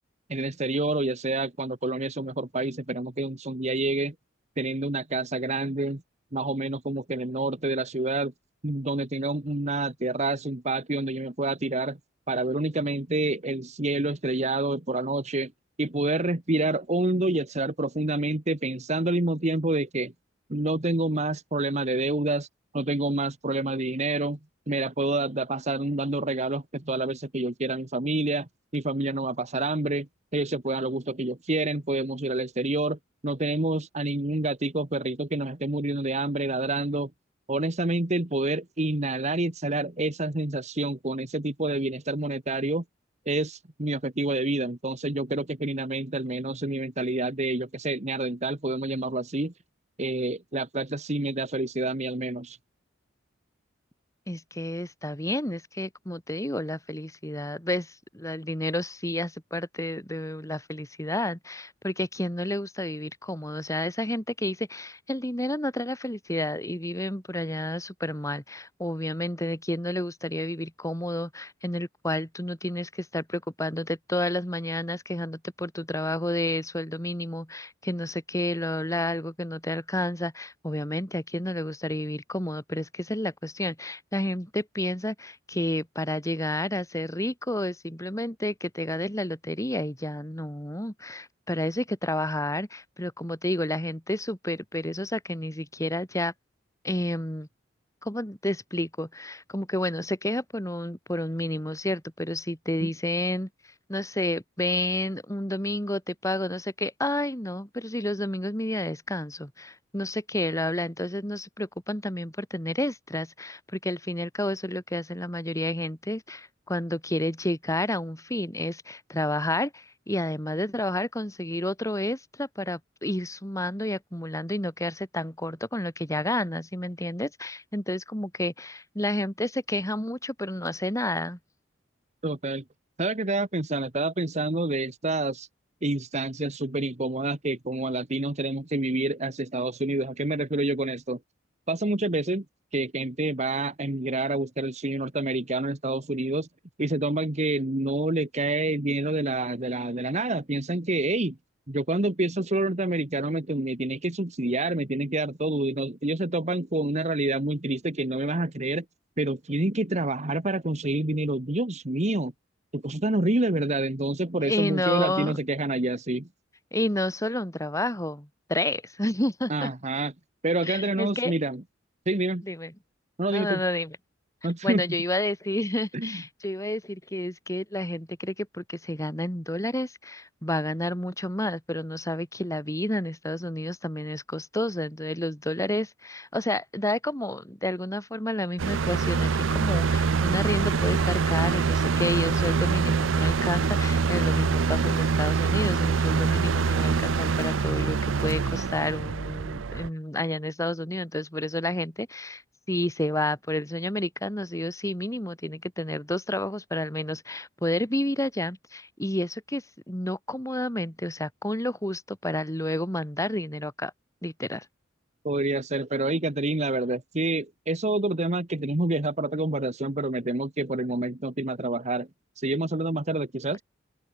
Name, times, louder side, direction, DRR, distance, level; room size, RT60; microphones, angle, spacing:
voice 1, 0.3-4.1 4.6-6.0 6.3-8.3 8.6-12.0 12.3-15.5 15.8-20.1 20.5-22.5 22.7-24.4 24.7-30.1 30.3-33.0 33.2-37.1 37.5-42.8 43.3-49.5 50.0-52.6 102.8-102.9 132.2-132.6 133.0-135.5 135.8-141.2 141.7-142.4 142.7-146.5 146.8-151.4 151.7-158.8 159.2-162.3 162.7-166.3 169.5-170.1 170.4-171.6 172.1-172.4 173.2-173.6 174.4-174.8 175.9-176.2 215.2-222.1 222.4-223.6, right 2 dB, 35° right, 1.5 m, -28 dB
voice 2, 54.3-96.3 96.8-97.5 98.0-103.5 103.9-131.4 164.4-165.3 166.7-169.7 170.6-171.3 172.4-172.7 173.3-174.0 174.6-202.4 202.7-213.9 214.2-214.7, left 1 dB, 15° left, 6.4 m, -30 dB
sound 1, 188.6-199.9, right 5 dB, 85° right, 0.5 m, -25 dB
open air
head